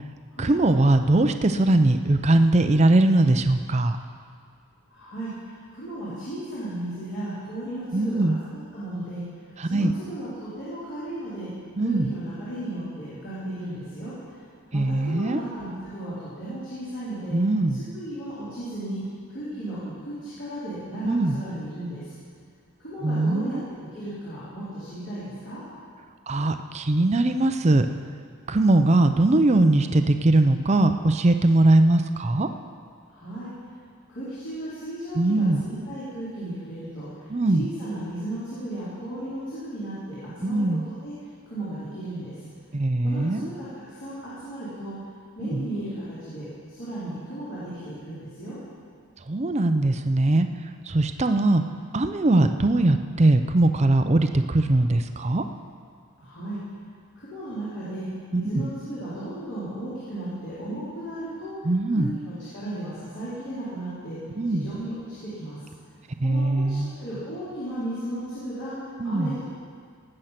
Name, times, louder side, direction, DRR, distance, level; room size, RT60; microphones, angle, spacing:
voice 1, 0.4-4.0 7.9-8.4 9.6-9.9 11.8-12.1 14.7-15.4 17.3-17.9 21.0-21.4 23.0-23.6 26.3-27.9 28.5-32.5 35.2-35.6 37.3-37.7 40.4-40.9 42.7-43.5 45.4-45.7 49.3-50.5 50.9-51.6 51.9-55.4 58.3-58.4 61.6-62.2 64.4-64.7 66.2-66.9 69.0-69.4, right 2 dB, 30° right, 8 dB, 0.5 m, -21 dB
voice 2, 4.9-5.3 5.7-8.2 8.5-9.2 9.6-11.5 11.8-14.1 14.7-17.4 17.7-19.0 19.3-22.1 22.8-23.6 23.9-25.6 33.1-33.5 34.1-37.1 37.5-40.6 41.0-41.1 41.5-42.4 43.0-45.0 45.3-48.6 56.2-56.6 57.2-58.1 58.3-61.6 61.9-64.2 64.5-65.6 66.2-68.7 69.0-69.4, right 1 dB, 55° left, -12 dB, 4.2 m, -35 dB
18.5 x 7.8 x 5.9 m, 2.1 s
head